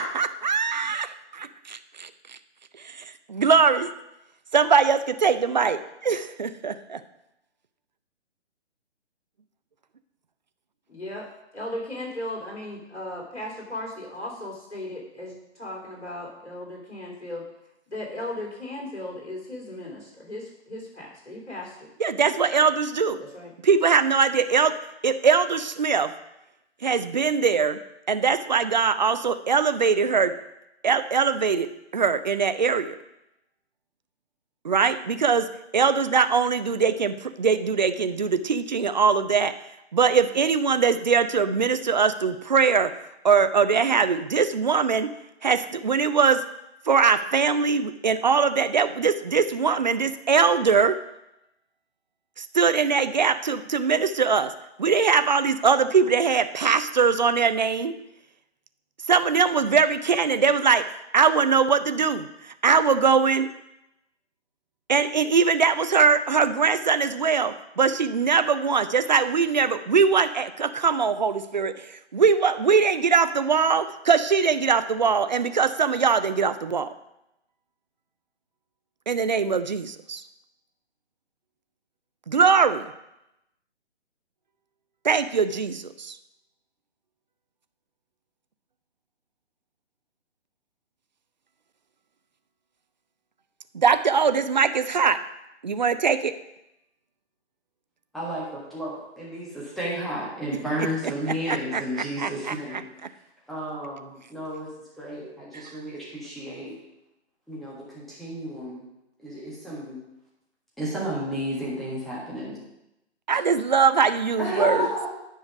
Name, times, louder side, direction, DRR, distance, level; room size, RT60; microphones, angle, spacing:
voice 1, 0.0-1.0 2.8-3.0 3.3-3.9 4.5-7.0 22.0-23.2 23.6-24.7 25.0-26.1 26.8-27.8 28.1-30.3 30.8-32.9 34.6-35.5 35.7-39.5 39.9-42.9 43.2-45.1 45.4-46.4 46.9-51.0 52.4-54.5 54.8-57.9 59.1-60.8 61.1-62.3 62.6-63.5 64.9-71.7 72.1-76.9 79.1-80.2 82.3-82.9 85.0-86.2 93.7-95.2 95.6-96.3 101.5-101.8 102.2-102.8 105.5-105.6 113.3-114.9, right 5 dB, 40° right, 12 dB, 0.4 m, -21 dB
voice 2, 10.9-11.3 11.5-17.5 17.9-21.9 23.2-23.5, left 1 dB, 75° left, -2 dB, 3.3 m, -36 dB
voice 3, 98.1-102.9 103.5-104.7 105.0-106.7 107.5-108.8 109.2-110.0 110.8-112.5 114.4-115.1, equal, ahead, -7 dB, 1.4 m, -32 dB
9.9 x 5.0 x 5.1 m, 0.88 s
figure-of-eight pair, 140°, 35 cm